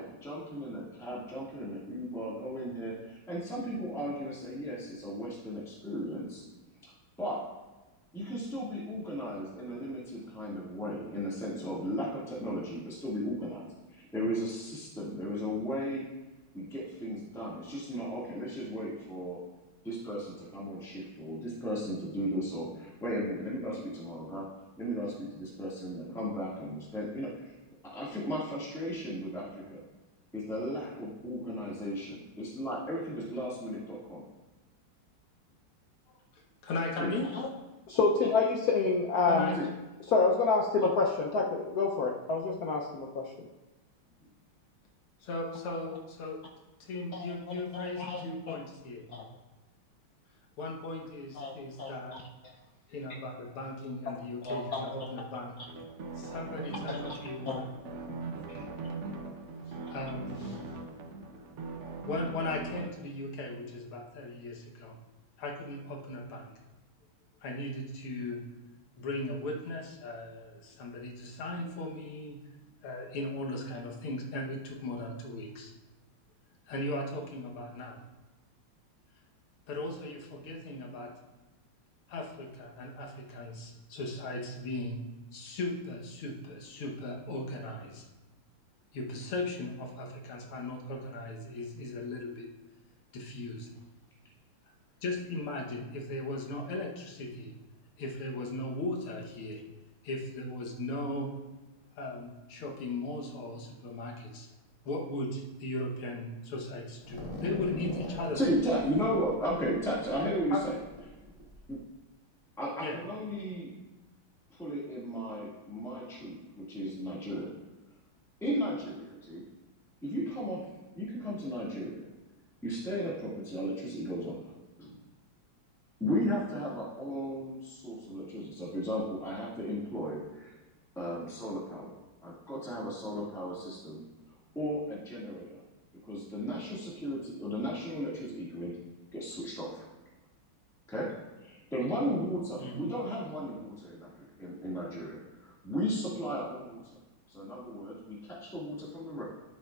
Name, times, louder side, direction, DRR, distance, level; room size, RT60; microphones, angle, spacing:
voice 1, 0.0-6.4 6.8-6.9 7.2-7.4 8.1-13.7 13.9-16.1 16.5-19.4 19.8-24.5 24.8-27.5 27.8-29.8 30.3-34.2 37.0-37.1 39.5-39.7 108.3-110.8 111.7-111.8 112.6-113.7 114.5-117.5 118.4-119.4 120.0-120.6 120.9-122.1 122.6-124.4 124.8-125.0 126.0-130.6 130.9-131.9 132.2-134.0 134.5-135.6 136.0-138.8 139.1-139.8 140.9-141.1 141.4-144.1 144.4-147.0 147.3-149.2, equal, ahead, -6 dB, 1.6 m, -35 dB
voice 2, 36.6-37.3 39.3-39.6 45.2-46.4 46.8-49.1 50.6-52.2 52.9-55.6 56.2-57.7 59.7-60.6 62.1-64.9 65.4-66.5 67.4-68.5 69.0-72.5 72.8-75.7 76.7-78.0 79.7-81.1 82.1-88.1 88.9-92.5 93.1-93.7 95.0-97.5 98.0-99.6 100.0-101.4 102.0-104.5 104.8-108.4 110.3-110.7 112.8-113.0 142.6-142.8, left 2 dB, 90° left, 1 dB, 2.0 m, -37 dB
voice 3, 37.9-39.5 40.1-43.5 47.7-48.6 49.1-49.2 51.4-51.5 51.8-51.9 54.4-54.9 56.9-57.2 57.5-57.6, left 4 dB, 75° left, 0 dB, 0.8 m, -28 dB
sound 1, 55.7-62.9, right 3 dB, 85° right, 0.6 m, -41 dB
sound 2, 107.0-111.7, left 1 dB, 30° left, 1.6 m, -41 dB
11.5 x 7.7 x 2.4 m, 1.1 s
omnidirectional pair, 2.3 m